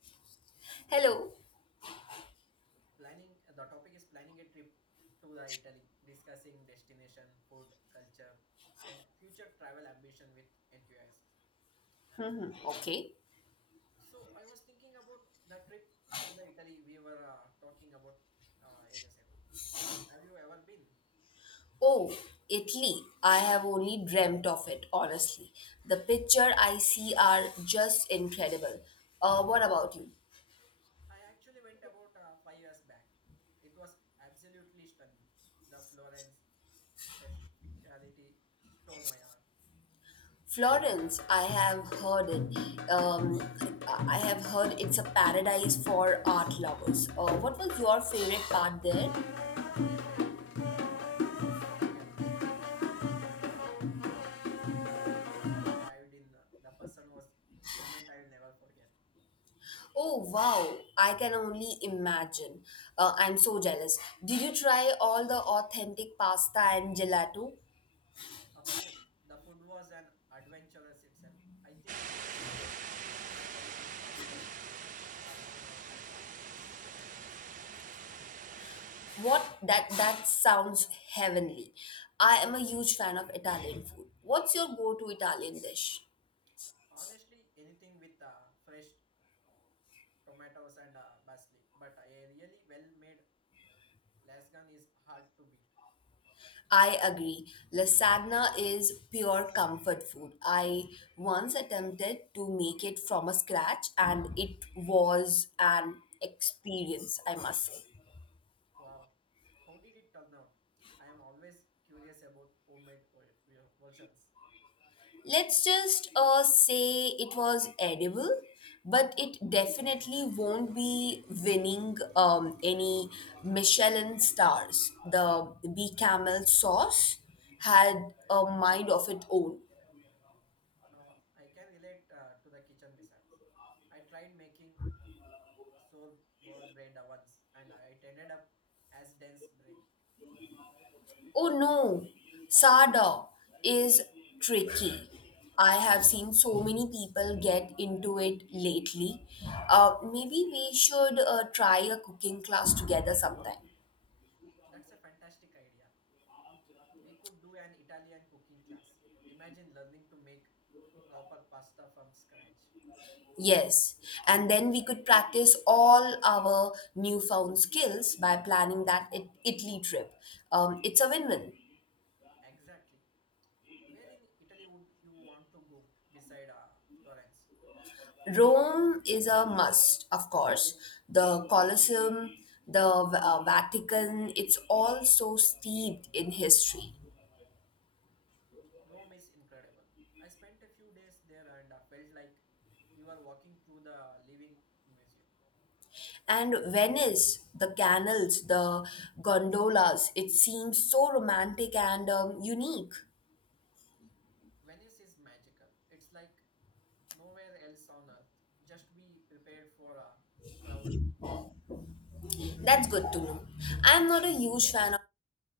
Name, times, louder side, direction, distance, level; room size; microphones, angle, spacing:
voice 1, 0.6-1.3 1.8-2.3 8.8-8.9 12.2-13.1 16.1-16.3 18.9-19.0 19.6-20.1 21.5-28.8 29.2-30.1 37.0-37.2 40.5-43.5 43.9-49.1 52.6-52.7 55.6-55.7 57.7-58.0 59.6-67.6 68.2-68.8 71.5-71.6 72.4-72.5 78.6-78.8 79.1-86.0 96.4-97.4 97.7-107.8 115.2-127.2 127.6-129.6 133.6-133.7 134.8-134.9 135.2-135.4 140.2-140.7 141.3-143.3 143.6-144.1 144.4-145.1 145.6-153.6 162.8-171.5 177.7-182.4 182.7-186.9 195.9-203.0 210.8-215.0, left 6 dB, 30° left, 0.4 m, -29 dB
voice 2, 3.0-4.7 5.2-8.4 8.8-11.2 14.0-15.9 16.3-18.2 18.6-19.4 20.1-21.0 31.1-33.0 33.6-35.2 35.6-36.4 37.2-39.4 49.8-51.2 51.5-52.3 52.6-53.7 54.7-57.3 57.7-58.9 68.5-71.4 71.6-72.1 72.4-72.9 73.3-74.5 75.2-76.3 76.8-77.4 86.9-89.0 90.3-93.3 94.2-95.6 106.4-106.5 108.8-109.1 109.7-110.6 111.0-114.2 130.9-133.2 133.9-134.8 135.8-138.5 138.9-139.8 154.7-155.9 157.0-159.0 159.3-160.5 161.1-162.7 172.4-173.0 173.9-177.5 188.8-189.9 190.2-192.4 192.9-195.3 204.6-206.4 207.1-208.3 208.6-210.2 210.6-211.5, right 2 dB, 80° right, 3.5 m, -57 dB
sound 1, 40.7-55.9, left 6 dB, 85° left, 0.4 m, -37 dB
sound 2, 71.9-79.5, right 8 dB, 45° right, 0.5 m, -44 dB
sound 3, 119.7-125.0, equal, 60° right, 5.5 m, -56 dB
15.5 x 6.8 x 2.3 m
head